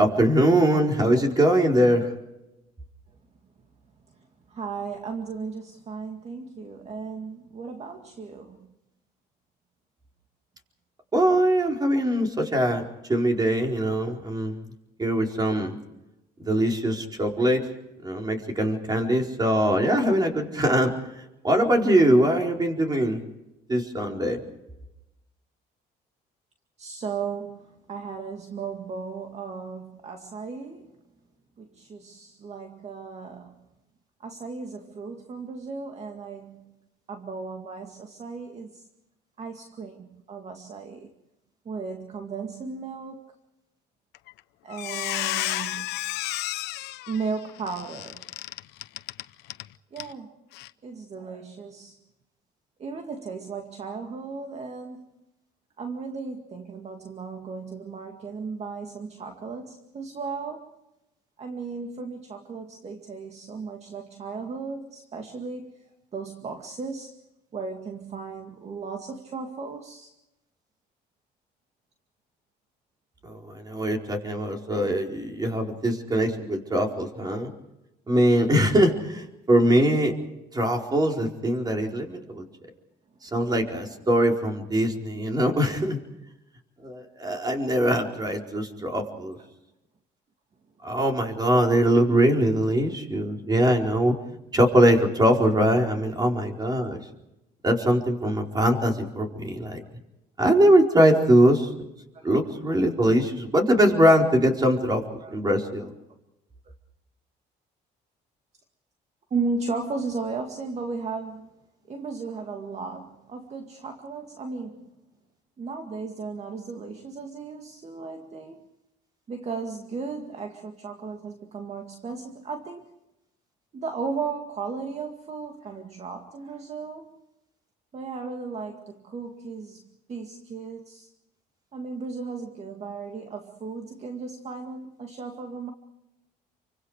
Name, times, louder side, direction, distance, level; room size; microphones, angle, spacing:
voice 1, 0.0-2.1 11.1-12.8 13.1-14.6 15.0-15.8 16.5-17.6 18.0-20.9 21.4-23.2 23.7-24.4 73.2-77.5 78.1-80.1 80.5-82.4 83.2-86.0 86.8-89.4 90.8-94.1 94.5-97.0 97.6-99.8 100.4-101.7 102.2-105.0 105.3-105.9, equal, 25° right, 4.5 m, -22 dB
voice 2, 4.2-8.8 26.8-31.0 31.6-33.7 34.2-36.7 37.1-38.9 39.4-41.1 41.7-43.3 44.6-46.0 47.1-48.3 49.9-50.4 50.8-52.0 52.8-55.1 55.8-60.7 61.4-67.2 67.5-70.2 89.4-89.5 96.1-96.2 105.2-105.3 109.3-111.6 111.9-114.9 115.6-118.7 119.3-122.9 123.7-127.2 127.9-131.1 131.7-135.7, right 4 dB, 40° right, 2.1 m, -35 dB
Squeak, 44.1-44.4 44.7-49.7 50.0-50.1 50.5-50.7, left 17 dB, 85° left, 0.8 m, -32 dB
29.0 x 25.0 x 5.0 m
cardioid pair, 110°, 17 cm